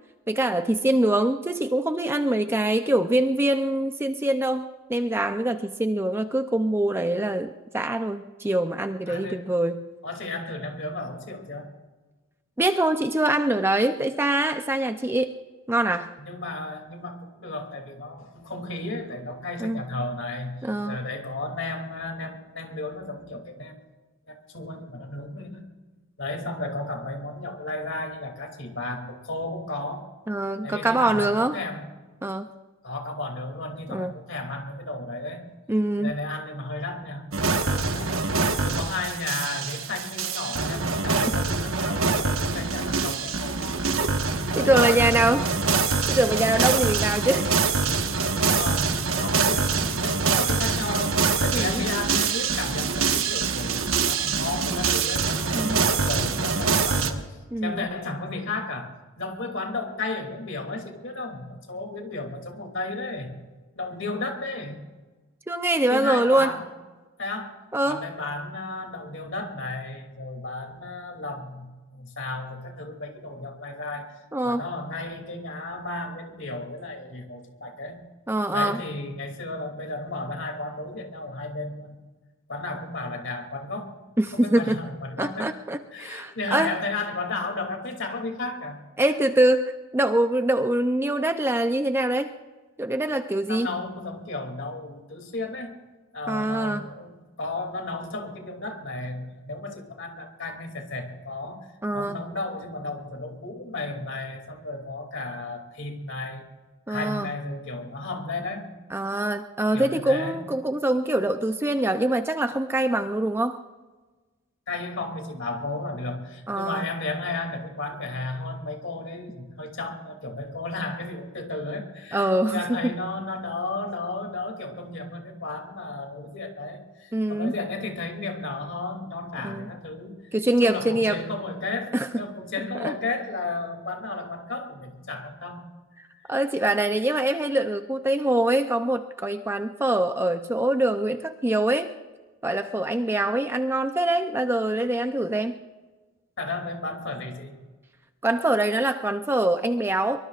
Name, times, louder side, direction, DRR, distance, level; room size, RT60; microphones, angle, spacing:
voice 1, 0.3-9.8 12.6-15.4 15.7-16.1 19.6-19.8 20.6-20.9 30.3-31.5 32.2-32.5 33.9-34.1 35.7-36.1 44.6-45.5 46.1-47.5 51.5-51.8 55.5-55.9 57.5-57.9 65.5-66.5 67.7-68.0 74.3-74.6 78.3-78.8 84.2-84.8 85.2-86.8 89.0-92.3 92.8-93.7 96.3-96.9 101.8-102.2 106.9-107.3 108.9-113.6 116.5-116.8 122.1-122.6 127.1-127.5 129.4-129.7 130.3-131.2 131.9-132.1 132.8-132.9 136.3-141.9 142.4-145.6 148.2-150.2, right 1 dB, 10° right, 7 dB, 0.5 m, -24 dB
voice 2, 9.1-9.5 10.0-11.7 16.2-20.6 20.8-23.7 24.3-25.6 26.2-30.0 30.6-31.9 32.8-35.5 36.0-37.3 37.6-38.2 38.6-43.8 44.6-45.7 48.6-57.2 57.6-63.4 63.8-64.8 65.9-66.6 67.2-78.0 78.5-82.0 82.5-84.0 84.3-85.5 85.9-88.8 93.5-95.7 96.1-101.7 101.9-106.5 106.9-108.7 109.7-110.5 114.7-130.2 130.6-135.7 136.1-136.3 146.4-147.6, left 2 dB, 60° left, 3 dB, 2.9 m, -33 dB
sound 1, 37.3-57.1, right 4 dB, 70° right, 1.4 m, -25 dB
24.5 x 23.5 x 2.5 m, 1.3 s
head